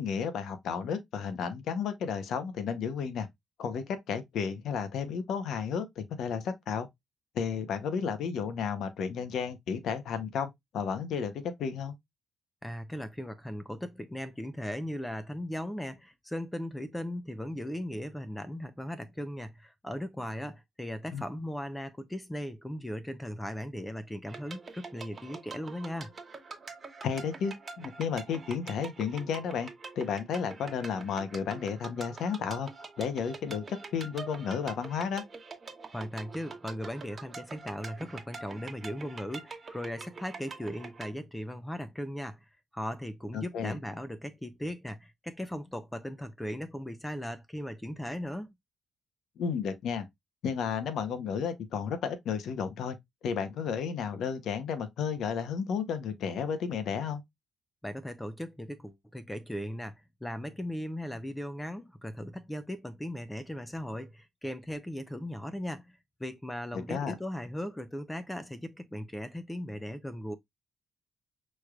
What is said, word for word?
Nghĩa bài học đạo đức và hình ảnh gắn với cái đời sống thì nên giữ nguyên nè. Còn cái cách kể chuyện hay là thêm yếu tố hài hước thì có thể là sáng tạo. Thì bạn có biết là ví dụ nào mà truyện dân gian chuyển thể thành công mà vẫn giữ được cái chất riêng không? À, cái loại phim hoạt hình cổ tích Việt Nam chuyển thể như là Thánh Giống nè, Sơn Tinh, Thủy Tinh thì vẫn giữ ý nghĩa và hình ảnh hoặc văn hóa đặc trưng nha. Ở nước ngoài á, thì à, tác phẩm Moana của Disney cũng dựa trên thần thoại bản địa và truyền cảm hứng rất là nhiều cho giới trẻ luôn đó nha. Hay đấy chứ. Nhưng mà khi chuyển thể truyện dân gian đó bạn, thì bạn thấy là có nên là mời người bản địa tham gia sáng tạo không? Để giữ cái được chất riêng của ngôn ngữ và văn hóa đó. Hoàn toàn chứ, mọi người bản địa tham gia sáng tạo là rất là quan trọng để mà giữ ngôn ngữ, rồi à, sắc thái kể chuyện và giá trị văn hóa đặc trưng nha. Họ thì cũng giúp đảm Ok. bảo được các chi tiết nè, các cái phong tục và tinh thần truyện nó không bị sai lệch khi mà chuyển thể nữa. Ừm, được nha. Nhưng mà nếu mà ngôn ngữ á, chỉ còn rất là ít người sử dụng thôi, thì bạn có gợi ý nào đơn giản để mà khơi gợi lại hứng thú cho người trẻ với tiếng mẹ đẻ không? Bạn có thể tổ chức những cái cuộc thi kể chuyện nè, làm mấy cái meme hay là video ngắn hoặc là thử thách giao tiếp bằng tiếng mẹ đẻ trên mạng xã hội, kèm theo cái giải thưởng nhỏ đó nha. Việc mà Được lồng ghép yếu đó. tố hài hước rồi tương tác á, sẽ giúp các bạn trẻ thấy tiếng mẹ đẻ gần gũi.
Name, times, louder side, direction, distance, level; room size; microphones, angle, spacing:
voice 1, 0.0-3.3 3.6-6.9 7.3-11.9 21.1-21.2 27.0-29.7 29.9-32.7 33.0-35.2 43.3-43.8 49.4-50.0 50.4-53.0 53.2-57.2 66.7-67.2, left 6 dB, 75° left, 0.7 m, -33 dB
voice 2, 12.6-26.2 35.9-42.4 42.7-48.5 57.8-70.4, equal, 10° left, 0.5 m, -38 dB
sound 1, 24.3-41.1, right 4 dB, 35° right, 1.1 m, -45 dB
6.1 x 3.2 x 2.3 m
cardioid pair, 90°, 0 cm